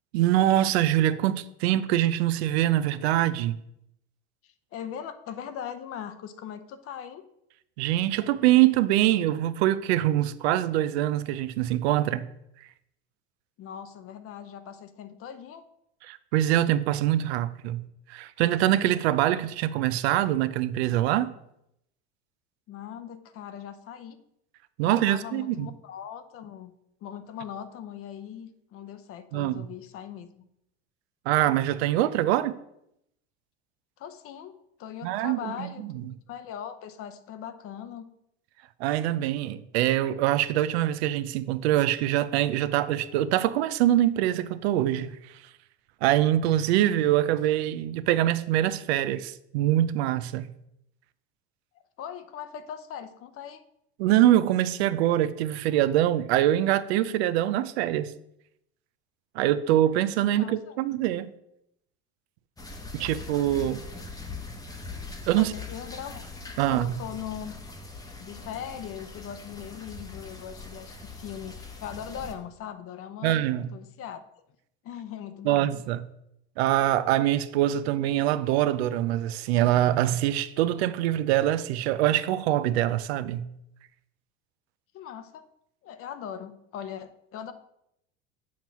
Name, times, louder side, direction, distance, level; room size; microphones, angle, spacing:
voice 1, 0.1-3.6 7.8-12.2 16.1-17.8 18.1-21.3 24.8-25.7 29.3-29.7 31.3-32.5 35.0-35.7 35.9-36.1 38.8-45.2 46.0-50.5 54.0-58.1 59.3-61.3 62.9-63.8 65.3-65.5 66.6-67.0 73.2-73.6 75.4-76.0 76.6-83.5, right 13 dB, 85° right, 0.5 m, -24 dB
voice 2, 4.4-7.2 13.6-15.6 22.7-24.2 24.8-26.7 27.0-30.4 34.0-34.5 34.8-35.8 36.3-38.1 52.0-53.6 60.4-60.8 64.0-64.1 65.4-66.3 66.7-67.5 68.2-73.4 73.7-74.2 74.8-75.7 84.9-85.4 85.8-87.5, left 9 dB, 45° left, 0.6 m, -40 dB
sound 1, 62.6-72.3, left 3 dB, 10° left, 0.8 m, -41 dB
7.2 x 3.0 x 5.8 m
supercardioid pair, 105°, 31 cm